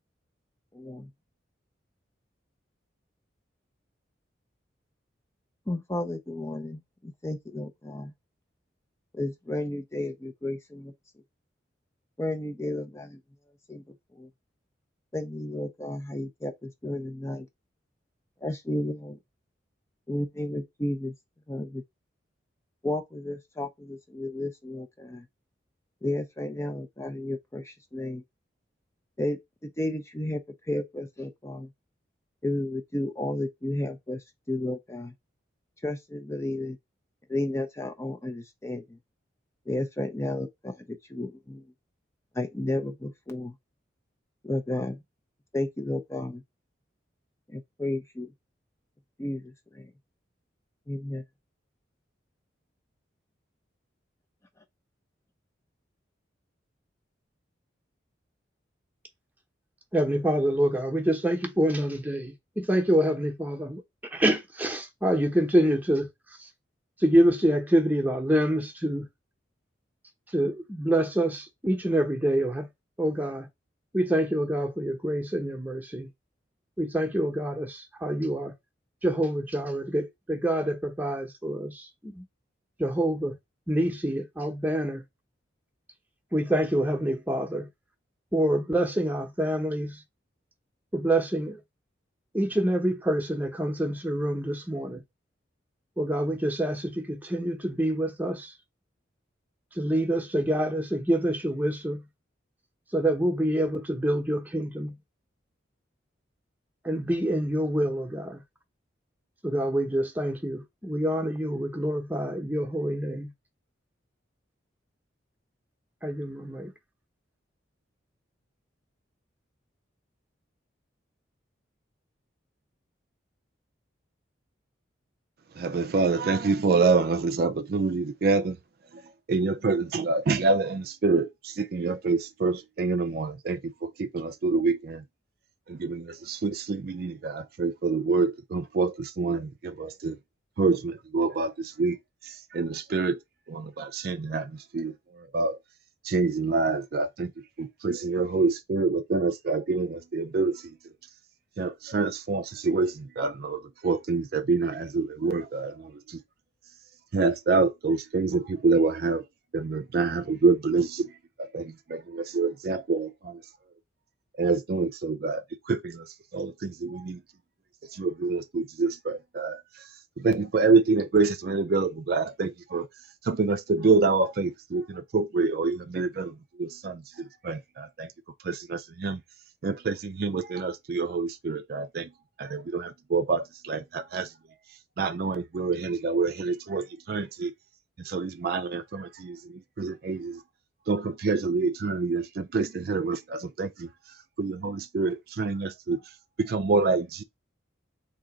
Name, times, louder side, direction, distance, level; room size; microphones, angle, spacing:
voice 1, 0.7-1.1 5.7-8.1 9.1-10.9 12.2-13.2 13.7-14.3 15.1-17.5 18.4-19.2 20.1-21.1 21.5-21.8 22.8-25.3 26.0-28.2 29.2-31.7 32.4-35.1 35.8-36.8 37.3-39.0 39.7-41.7 42.3-43.6 44.4-45.0 45.5-46.4 47.5-48.3 49.2-49.9 50.9-51.2, left 1 dB, 15° left, 0.5 m, -32 dB
voice 2, 59.9-63.8 64.1-66.1 66.4-66.5 67.0-69.1 70.3-72.7 73.0-73.5 73.9-76.1 76.8-78.5 79.0-82.2 82.8-83.4 83.7-85.0 86.3-87.7 88.3-90.0 90.9-91.6 92.3-95.0 96.0-98.5 99.8-102.1 102.9-105.0 106.8-108.4 109.4-113.3 116.0-116.7, right 1 dB, 10° right, 0.9 m, -26 dB
voice 3, 125.6-128.6 129.3-135.0 135.7-140.2 140.6-143.2 143.5-145.6 146.0-147.3 147.6-150.7 151.6-156.2 157.1-159.2 159.5-161.1 161.4-163.4 164.4-167.2 167.9-169.6 170.2-172.9 173.2-178.1 178.4-179.2 179.6-182.1 182.4-184.3 185.0-187.5 188.0-190.4 190.9-193.9 194.4-196.0 196.4-197.2, right 4 dB, 50° right, 0.4 m, -27 dB
3.8 x 2.8 x 4.8 m
head